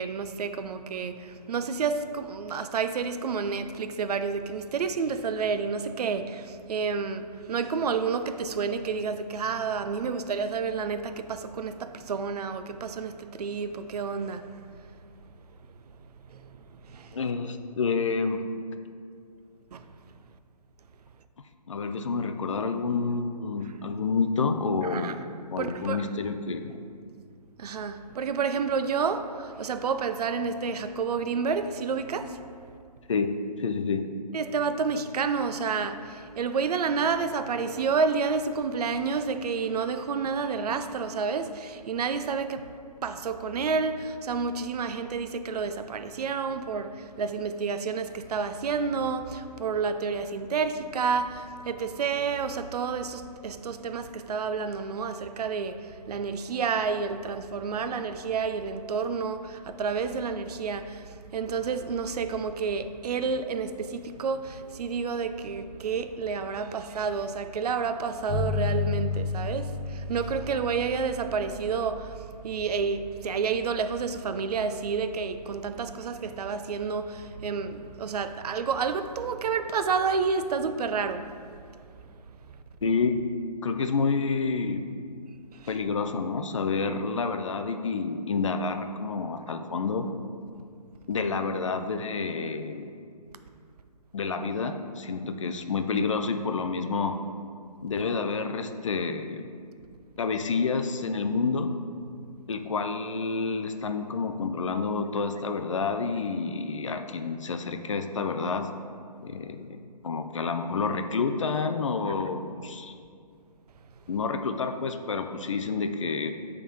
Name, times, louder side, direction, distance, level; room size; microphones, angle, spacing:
voice 1, 0.0-14.6 16.3-17.2 19.7-19.9 24.8-25.2 25.6-26.0 27.6-32.4 34.3-42.7 43.0-81.4 82.1-82.2 85.5-85.7, right 5 dB, 70° right, 0.4 m, -30 dB
voice 2, 17.1-18.5 21.7-25.2 25.5-26.7 33.1-34.1 82.8-83.3 83.6-84.8 85.7-90.1 91.1-92.9 94.1-97.3 97.8-99.5 100.2-101.7 102.5-108.7 109.2-112.9 114.1-116.3, left 4 dB, 50° left, 0.4 m, -29 dB
sound 1, 68.3-77.3, left 4 dB, 25° left, 1.0 m, -35 dB
8.7 x 3.6 x 3.0 m
hypercardioid pair, 165°, 21 cm